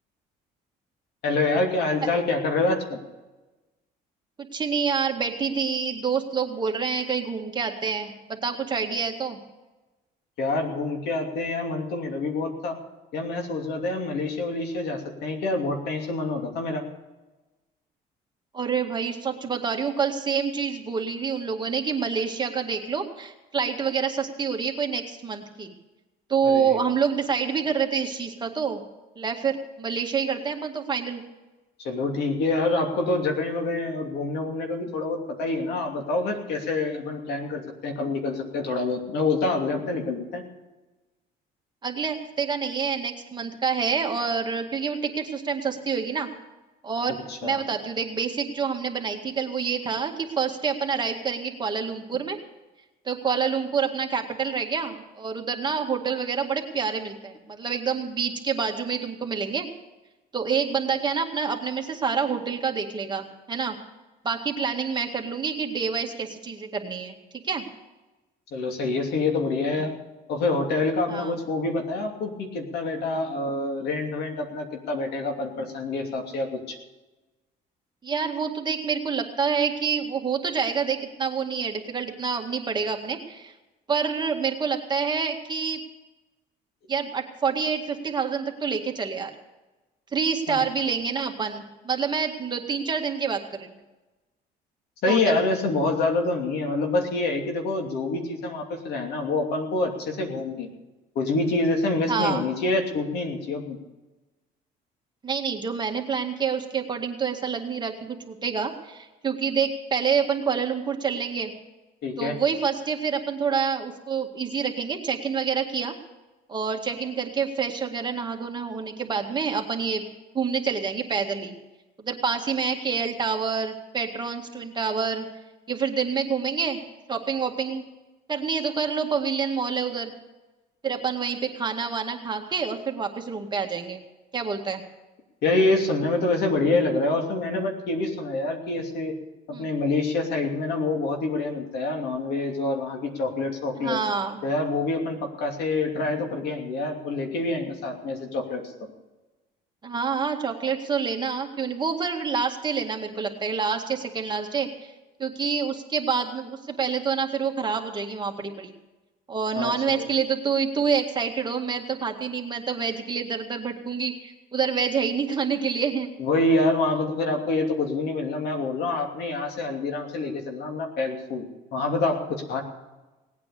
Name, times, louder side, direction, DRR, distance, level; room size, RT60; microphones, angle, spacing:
voice 1, 1.2-3.0 10.4-12.8 13.1-16.8 26.4-26.8 31.8-40.4 47.3-47.6 68.5-69.9 70.3-76.8 90.5-90.7 95.0-100.7 101.1-103.8 112.0-112.4 135.4-139.2 139.5-144.0 144.4-148.9 159.6-160.0 166.2-171.4 171.7-172.6, left 2 dB, 75° left, 3 dB, 2.9 m, -26 dB
voice 2, 4.4-9.4 18.5-25.7 26.3-28.8 29.2-31.2 41.8-46.3 46.8-47.2 47.4-52.4 53.1-59.7 60.3-63.8 64.2-67.2 67.5-67.6 71.1-71.3 78.0-83.5 83.9-85.8 86.9-89.3 90.1-93.7 95.1-95.4 102.1-102.4 105.2-111.5 112.2-115.9 116.5-120.0 120.3-121.5 122.0-125.3 125.7-126.8 127.1-127.8 128.3-130.1 130.8-134.0 134.3-134.8 139.5-139.7 143.8-144.4 149.8-154.9 155.2-158.7 159.3-166.1, right 6 dB, 25° right, 2 dB, 2.0 m, -27 dB
18.5 x 8.9 x 6.8 m, 1.1 s
cardioid pair, 110°, 17 cm